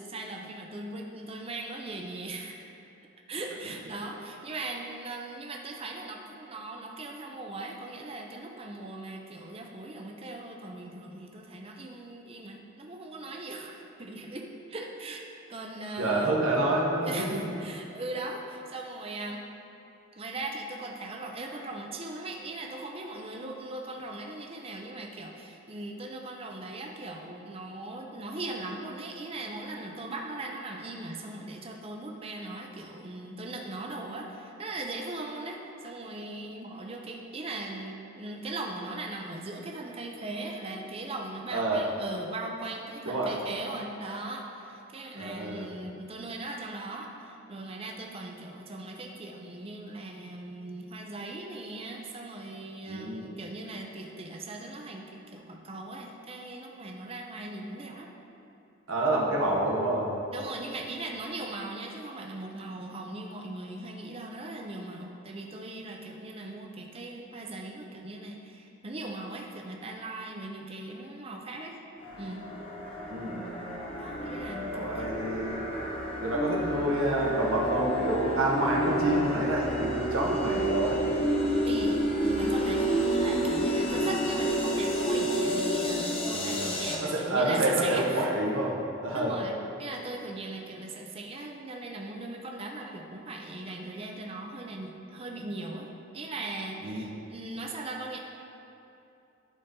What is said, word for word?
sai lầm khi mà tôi tôi mang nó về nhà. Đó, nhưng mà nhưng mà tôi thấy là nó nó nó kêu theo mùa ấy, có nghĩa là cái lúc mà mùa mà kiểu giao phối là mới kêu thôi, còn bình thường thì tôi thấy nó im im mà nó cũng không có nói nhiều. Còn Dạ, không thể nói. ừ đó, xong rồi à, ngoài ra thì tôi còn thấy con rồng, ê con rồng chill lắm ấy, ý là tôi không biết mọi người nuôi, nuôi con rồng đấy nó như thế nào, nhưng mà kiểu ừ, tôi nuôi con rồng đấy á, kiểu nó nó hiền lắm luôn ấy, ý là mỗi lần mà tôi bắt nó ra nó làm im mà xong rồi để cho tôi bút be nó kiểu ừ, tôi nựng nó đồ á, rất là dễ thương luôn đấy, xong rồi bỏ vô cái ý là ừ, cái lồng của nó là nằm ở giữa cái thân cây khế, là cái lồng nó bao quanh À, ở bao quanh cái thân đúng cây rồi. khế rồi đó, cái là ừ, À, tôi nuôi nó ở trong đó. Rồi ngoài ra tôi còn kiểu trồng mấy cái kiểu như là hoa giấy nè, xong rồi ừ. um, kiểu như là tỉa tỉa sao cho nó thành cái kiểu quả cầu ấy, cái lúc này nó ra ngoài nhìn nó đẹp lắm. À, nó là một cái màu đúng không? Đúng rồi, nhưng mà ý là nó nhiều màu nha, chứ không phải là một màu hồng như mọi người hay nghĩ đâu, nó rất là nhiều màu. Tại vì tôi là kiểu như là mua cái cây hoa giấy mà kiểu như này nó nhiều màu ấy, kiểu người ta like với những cái màu khác ấy. Ừ. Ừ. Đó, ý là kiểu Rồi, thế. thì bạn có thích nuôi ờ, động vật không? Kiểu ăn ngoài nuôi chim hay là chó ngoài rồi? Thì mà con này là kiểu như là tôi thích nhưng mà tôi không dám nuôi, tại vì Nó sẽ, à, nó nó sẽ, sẽ nó sẽ không bỏ đi đúng không? đúng rồi, biết là tôi thời gian này kiểu là sạch sẽ, cho nên là muốn cho mấy con đá mà kiểu cũng phải dành thời gian cho nó hơi là hơi bị nhiều ấy. Ý là Ừ. ừ, nói sao ra con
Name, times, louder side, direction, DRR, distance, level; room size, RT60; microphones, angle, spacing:
voice 1, 0.0-2.7 3.3-15.2 15.5-16.3 17.0-19.4 20.2-58.1 60.3-71.8 72.2-72.5 74.0-75.1 81.7-88.3 89.1-95.9 96.1-98.2, right 2 dB, 25° right, 1 dB, 0.6 m, -39 dB
voice 2, 16.0-17.4 41.5-41.8 43.1-43.3 45.2-45.7 52.9-53.3 58.9-60.2 73.1-73.4 74.7-75.7 76.2-81.0 86.3-86.7 87.0-88.8 89.0-89.4 96.8-97.1, right 1 dB, 70° right, -3 dB, 1.1 m, -28 dB
sound 1, 72.0-87.0, right 1 dB, 25° left, 0.8 m, -30 dB
12.0 x 4.1 x 3.8 m, 2.8 s
head